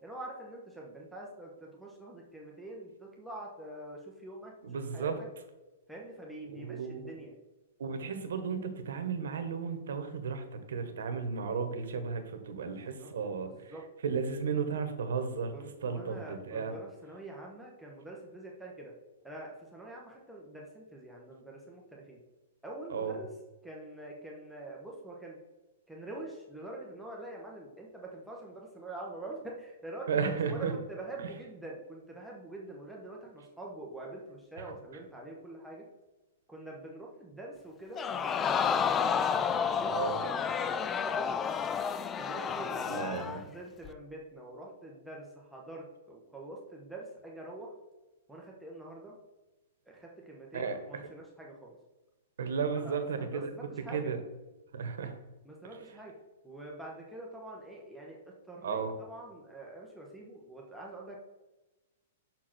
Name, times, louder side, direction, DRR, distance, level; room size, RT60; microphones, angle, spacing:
voice 1, 0.0-5.1 5.9-7.3 12.6-13.1 13.4-13.8 15.5-18.9 19.2-22.2 22.6-23.3 23.6-25.4 25.9-35.8 36.5-39.1 39.7-41.4 42.2-47.7 48.3-49.2 49.9-51.8 52.8-54.1 55.4-56.1 56.4-61.2, right 2 dB, ahead, -3 dB, 0.9 m, -45 dB
voice 2, 4.6-5.2 6.5-7.2 7.8-13.7 14.0-15.5 15.8-16.7 22.9-23.1 30.1-30.7 34.6-34.7 39.9-40.2 42.9-43.4 50.5-51.0 52.4-53.5 53.9-54.2 54.7-55.1 58.6-58.9, right 5 dB, 80° right, 8 dB, 1.2 m, -34 dB
Crowd, 38.0-43.4 43.8-43.9, left 7 dB, 20° left, 0.4 m, -31 dB
5.9 x 4.5 x 6.0 m, 1.1 s
hypercardioid pair, 145°, 0 cm